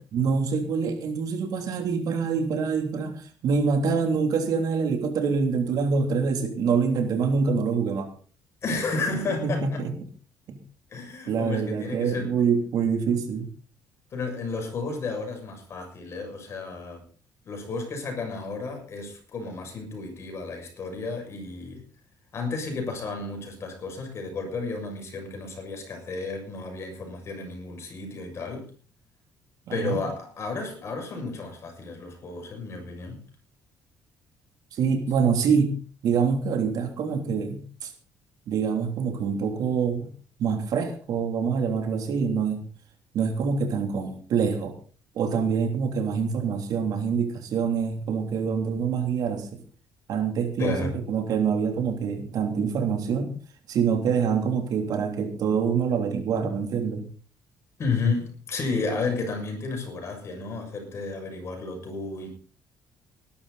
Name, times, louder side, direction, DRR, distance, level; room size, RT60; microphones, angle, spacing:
voice 1, 0.1-8.1 9.4-10.0 10.5-10.6 11.3-13.5 29.7-30.0 34.7-35.7 36.0-37.9 38.5-40.1 40.4-42.6 43.1-44.8 45.1-49.5 50.1-53.3 53.7-57.0, right 6 dB, 60° right, 5 dB, 3.3 m, -25 dB
voice 2, 8.6-9.8 10.9-12.3 14.1-17.0 17.5-21.8 22.3-28.7 29.7-33.2 50.6-51.0 57.8-62.3, left 3 dB, 40° left, 3 dB, 6.8 m, -32 dB
19.5 x 12.0 x 4.2 m, 0.40 s
cardioid pair, 145°, 7 cm